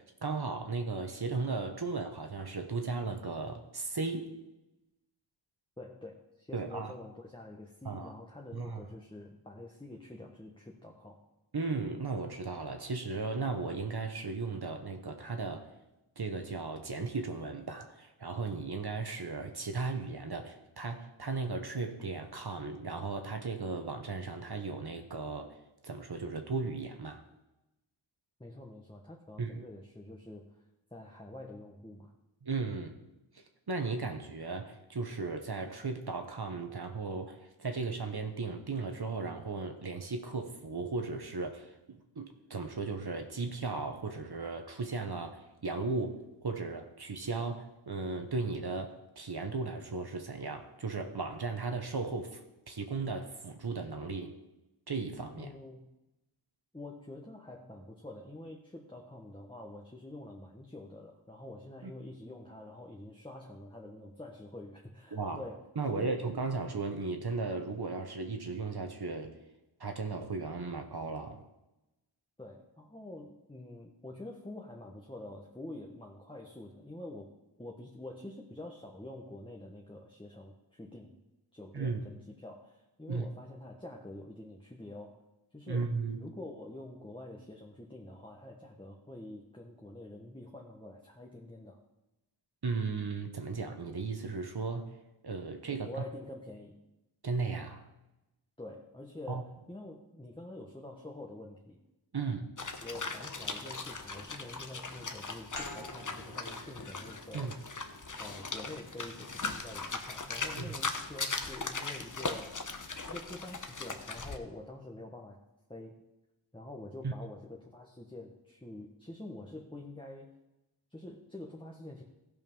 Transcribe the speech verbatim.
刚好那个携程的中文好像是多加了个 C。对对，携程的中对啊文多加了一个 C，然后啊，它的那个就那是把那个 C 给去掉，就是 trip 点 com。嗯，那我知道了。其实那我应该是用的那个它的这个叫简体中文版，然后你应该是其他语言的。它它那个 trip 点 com，然后它这个网站上它有那个怎么说，就是多语言嘛。没错没错，它主要针对的是就是在海外的用户嘛。嗯，那你感觉就是在 trip 点 com，然后在这个上边订订了之后，然后联系客服，或者是嗯怎么说，就是机票，或者是出现了延误或者取消，嗯，对你的体验度来说是怎样？就是网站它的售后服提供的辅助的能力这一方面。嗯，我觉得还蛮不错的，因为 trip 点 com 的话，我其实用了蛮久的了。然后我现在因为一直用它，然后已经刷成了它的那种钻石会员。对，哇，那我也就所以刚想说，你真的如果要是一直用下去，它真的会员蛮高了。对，然后嗯，我觉得服务还蛮不错的哦，服务也蛮快速的。因为我我比我其实比较少用国内的那个携程去订酒店跟嗯机票，因为我嗯发现它的价格有一点点区别哦。就是如嗯。果我用国外的携程去订的话，它的价格会跟国内人民币换算过来差一点点的。嗯，怎么讲？你的意思是说，呃，这个刚国外订更便宜。真的呀？对，而且哦，因为我你刚刚有说到售后的问题，嗯我想起来一件事情，我之前是在那个就是 trip 点 com 这个上面订的那个嗯呃国内飞就是迪拜的机票，然后那一天是因为一个一个突发事件，然后我当时没有办法飞，然后我就把我这个突发事件去，其实我是不应该，就是这个突发事件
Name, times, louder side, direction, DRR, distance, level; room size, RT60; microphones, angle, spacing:
voice 1, 0.0-4.4 6.5-6.9 7.8-8.1 8.5-8.9 11.5-15.7 16.2-25.6 25.8-27.2 29.4-29.6 32.4-33.0 33.3-52.4 52.7-54.4 54.9-55.5 65.1-65.4 65.8-69.4 69.8-71.4 81.7-82.0 83.1-83.3 85.7-86.2 92.6-94.9 95.2-95.9 97.2-97.9 99.3-99.4 102.1-102.6 107.3-107.5 110.6-110.8 117.0-117.1, right 4 dB, 55° right, 5 dB, 1.2 m, -36 dB
voice 2, 5.8-11.2 28.4-30.6 30.9-32.1 55.4-55.9 56.7-65.7 65.9-66.2 72.4-77.3 77.6-81.2 81.5-85.2 85.5-85.9 86.1-91.8 95.7-96.8 98.6-101.8 102.8-107.5 108.2-112.5 113.1-115.4 115.7-116.0 116.5-120.4 120.9-122.0, left 1 dB, 10° left, -1 dB, 1.3 m, -47 dB
sound 1, 102.6-114.4, left 3 dB, 40° left, 1.0 m, -39 dB
sound 2, 105.5-110.8, left 1 dB, 75° left, 2.0 m, -51 dB
15.5 x 5.5 x 5.5 m, 0.97 s
wide cardioid pair, 55°, 48 cm